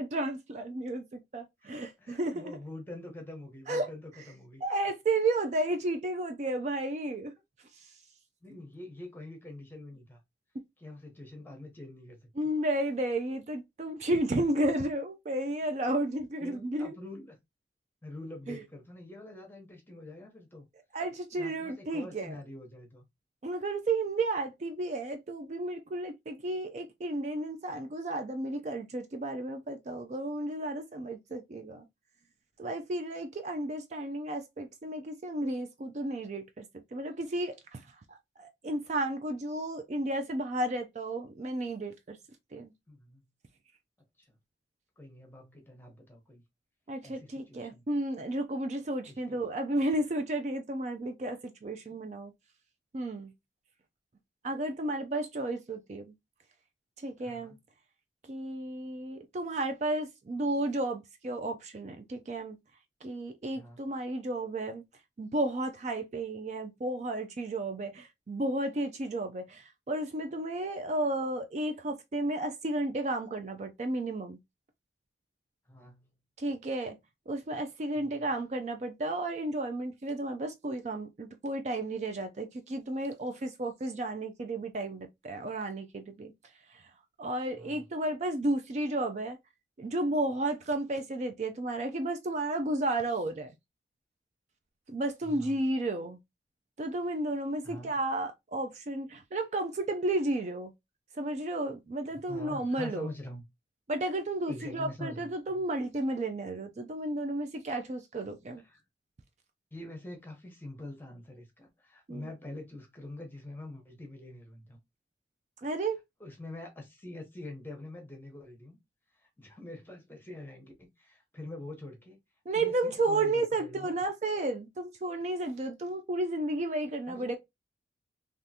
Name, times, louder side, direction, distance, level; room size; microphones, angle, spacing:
voice 1, 0.0-2.5 3.7-3.9 4.6-7.3 12.4-16.9 18.5-18.6 20.9-22.3 23.4-31.9 32.6-36.6 36.9-37.8 38.1-42.2 42.5-42.7 46.9-52.3 52.9-53.3 54.4-56.1 57.0-57.5 58.3-62.6 63.0-64.8 65.2-74.4 76.4-76.9 77.3-86.3 86.7-86.8 87.2-89.4 89.8-93.5 94.9-96.2 96.8-100.7 101.2-103.1 103.9-108.6 112.1-112.3 115.6-116.0 122.5-127.4, right 2 dB, 40° right, 0.4 m, -32 dB
voice 2, 1.6-4.6 8.4-10.2 10.8-12.2 16.4-17.4 18.0-20.6 21.4-23.1 42.9-43.2 44.2-44.4 45.0-46.4 47.0-47.9 49.0-49.4 57.2-57.6 63.5-63.9 75.7-76.1 77.9-78.3 87.6-87.8 95.2-95.5 97.6-97.9 102.1-103.4 104.5-105.3 108.6-108.8 109.7-114.8 116.2-118.8 119.1-122.2 122.5-123.9 127.1-127.4, left 1 dB, 10° left, 0.9 m, -45 dB
3.5 x 2.5 x 2.7 m
head